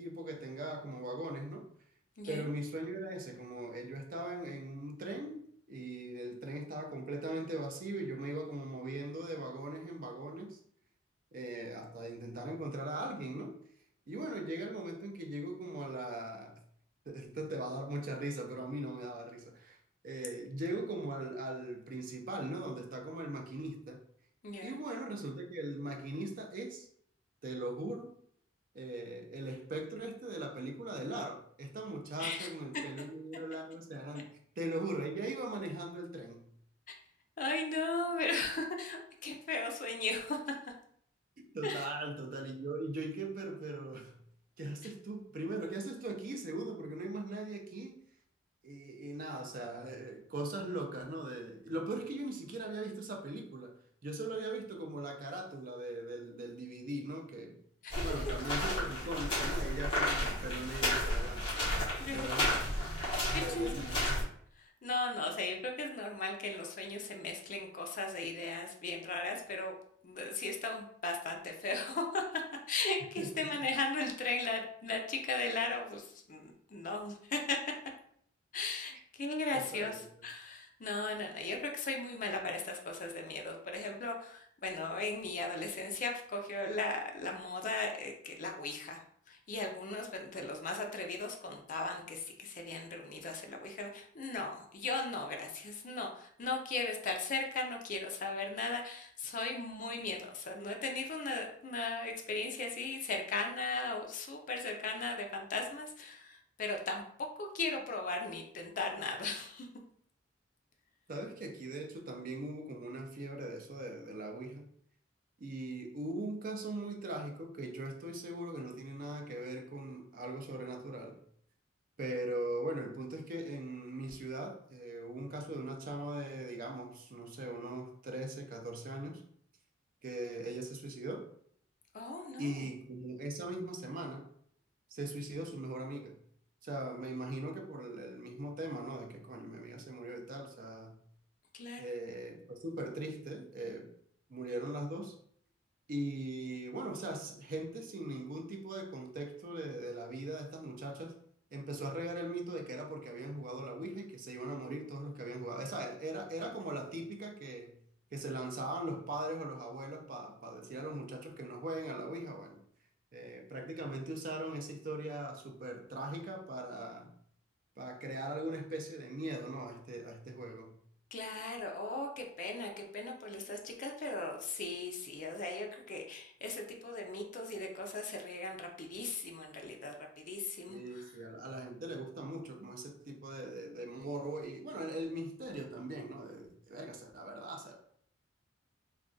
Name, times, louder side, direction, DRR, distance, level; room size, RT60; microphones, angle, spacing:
voice 1, 0.0-1.7 2.3-10.6 11.3-13.5 14.1-16.6 17.1-19.8 20.0-24.0 24.6-26.9 27.4-28.1 28.7-34.3 34.6-36.5 41.5-44.2 44.6-48.0 48.6-53.8 54.0-57.6 58.0-61.5 62.1-62.7 63.1-64.2 73.2-73.5 79.5-80.1 111.1-114.7 115.4-121.2 122.0-129.2 130.0-131.2 132.4-134.3 134.9-136.2 136.6-140.9 141.8-143.9 144.3-145.1 145.9-151.1 151.5-157.8 158.1-162.6 163.1-167.1 167.8-170.7 180.7-187.8, right 1 dB, 50° right, 3 dB, 0.5 m, -40 dB
voice 2, 2.2-2.5 24.4-24.8 32.2-32.5 32.7-32.8 36.9-37.0 37.4-40.5 41.6-41.9 57.8-58.3 62.0-62.3 63.1-63.7 64.6-69.8 70.0-72.4 72.7-77.6 78.5-89.0 89.3-107.0 107.4-109.7 131.9-132.7 141.5-141.8 171.1-179.9 180.2-181.0, left 3 dB, 45° left, 3 dB, 0.5 m, -37 dB
sound 1, 57.9-64.2, left 1 dB, 30° left, 0.9 m, -33 dB
2.4 x 2.2 x 3.7 m, 0.63 s
head